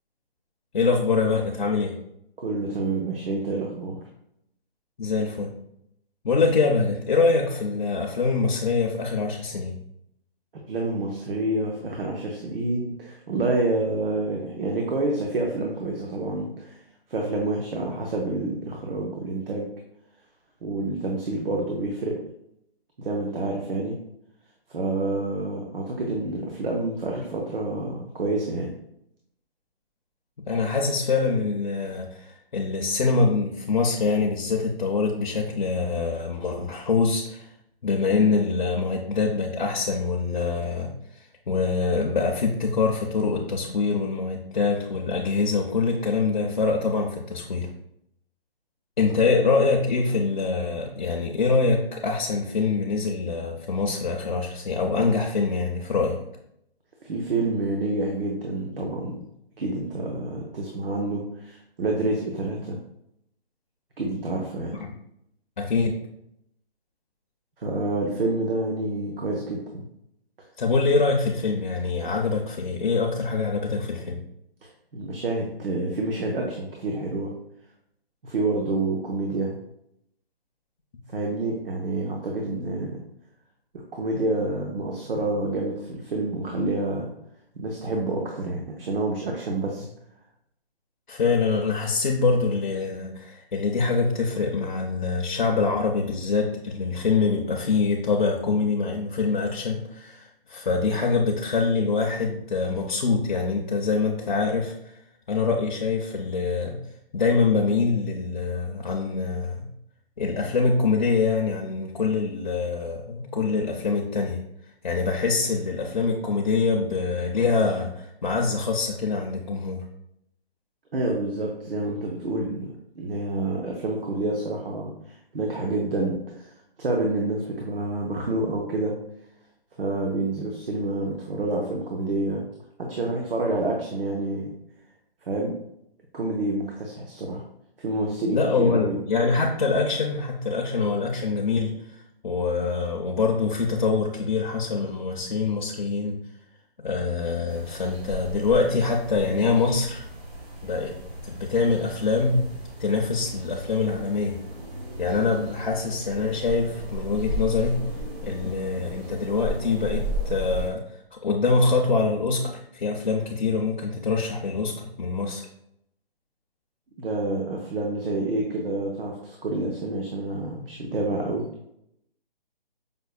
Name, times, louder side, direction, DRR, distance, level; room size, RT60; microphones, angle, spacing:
voice 1, 0.7-1.9 5.0-5.5 6.2-9.7 30.5-37.5 37.8-40.9 41.5-47.7 49.0-56.2 64.7-64.9 65.6-66.0 70.6-74.2 91.1-105.0 105.3-106.8 107.1-109.7 110.2-114.4 114.8-119.9 138.3-146.2 146.8-150.0 150.6-150.9 151.2-152.4 152.8-154.4 155.0-157.8 158.2-160.8 161.1-165.4, left 4 dB, 50° left, -1 dB, 0.4 m, -24 dB
voice 2, 2.4-4.0 10.7-16.8 17.1-19.7 20.6-22.2 23.0-24.0 24.7-28.7 57.0-59.2 59.6-62.8 64.0-64.7 67.6-69.8 74.9-77.3 78.2-79.6 81.1-83.0 83.9-87.1 87.6-89.9 120.9-129.0 129.8-132.4 132.8-134.5 135.3-135.5 136.1-137.4 137.8-139.0 167.0-171.5, right 2 dB, 65° right, 0 dB, 0.6 m, -28 dB
suburban ambience, 147.5-160.7, equal, 80° right, 1.3 m, -35 dB
5.1 x 2.0 x 2.3 m, 0.77 s
hypercardioid pair, 175°, 31 cm